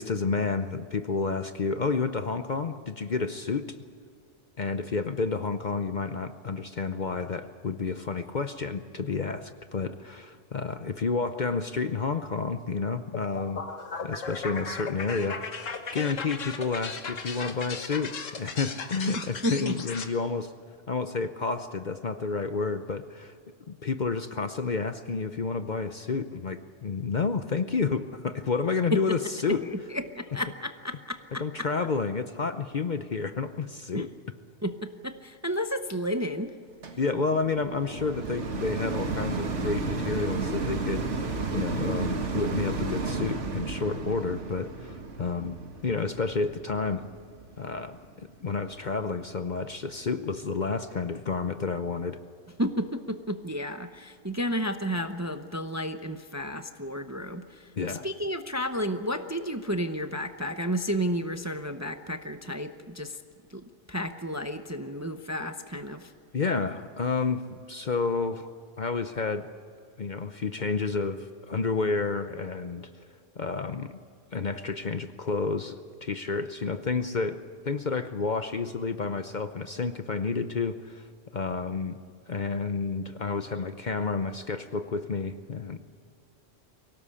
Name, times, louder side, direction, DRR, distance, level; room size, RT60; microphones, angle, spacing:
voice 1, 0.0-3.8 4.6-13.7 14.0-15.4 15.9-20.5 20.9-23.4 23.7-29.6 31.4-34.1 37.0-41.1 41.5-45.6 45.8-47.0 47.6-52.2 57.8-58.1 66.3-68.5 68.8-69.5 70.0-72.9 73.4-74.0 74.3-77.4 77.6-81.1 81.3-82.0 82.3-85.8, left 4 dB, 45° left, 9 dB, 0.8 m, -30 dB
sound 1, 13.1-20.1, left 5 dB, 85° left, 1.7 m, -37 dB
voice 2, 19.1-19.8 28.9-29.2 29.5-31.7 33.9-34.1 34.6-36.6 52.6-63.2 63.5-66.1, equal, 15° right, 8 dB, 0.7 m, -32 dB
exhaust fan kitchen stove turn on turn off short, 36.8-48.1 48.7-48.8, right 3 dB, 70° right, 1.8 m, -33 dB
23.0 x 18.0 x 8.4 m, 2.2 s
omnidirectional pair, 1.3 m